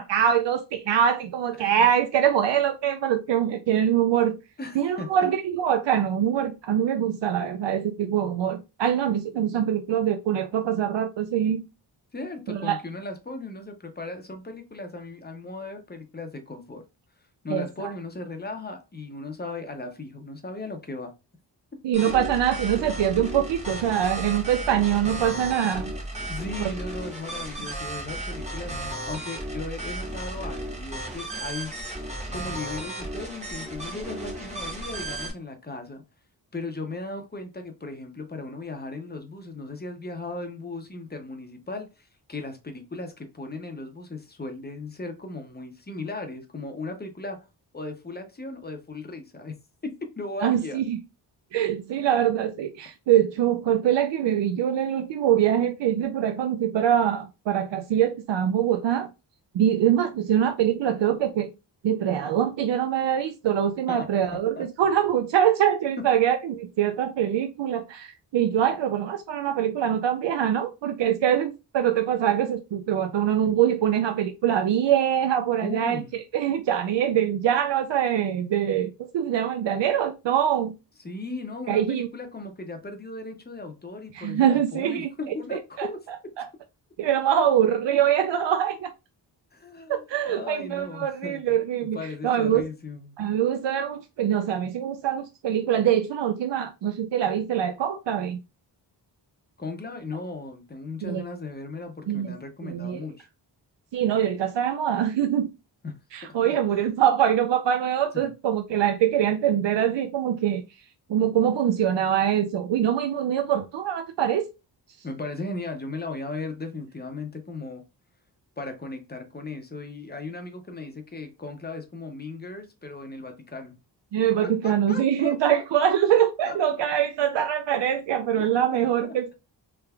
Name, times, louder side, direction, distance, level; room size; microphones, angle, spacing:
voice 1, 0.0-4.4 4.7-11.6 12.5-12.8 17.5-17.9 21.8-25.9 26.6-26.7 50.4-51.0 51.5-59.1 59.5-61.5 61.8-80.7 81.7-82.1 84.1-85.1 85.5-85.9 86.4-86.5 87.0-88.9 89.9-92.0 92.2-92.6 93.2-98.4 101.1-101.2 102.1-102.3 102.6-103.0 103.9-105.5 106.1-110.6 111.1-114.5 124.1-129.3, right 10 dB, 90° right, 0.5 m, -24 dB
voice 2, 4.6-5.3 12.1-16.8 17.4-21.1 26.3-28.7 29.1-31.7 32.3-36.0 36.5-47.4 47.7-49.5 49.8-50.8 63.9-64.1 64.6-64.7 75.6-76.1 81.0-86.0 89.5-91.4 91.8-93.2 99.6-103.3 105.8-105.9 106.2-106.5 108.1-108.3 115.0-117.8 118.6-123.8 124.4-125.6 126.4-126.6 128.4-129.1, left 3 dB, 25° left, 0.6 m, -37 dB
sound 1, 21.9-35.3, right 1 dB, 15° right, 0.9 m, -34 dB
3.4 x 3.3 x 2.3 m
wide cardioid pair, 180°, 42 cm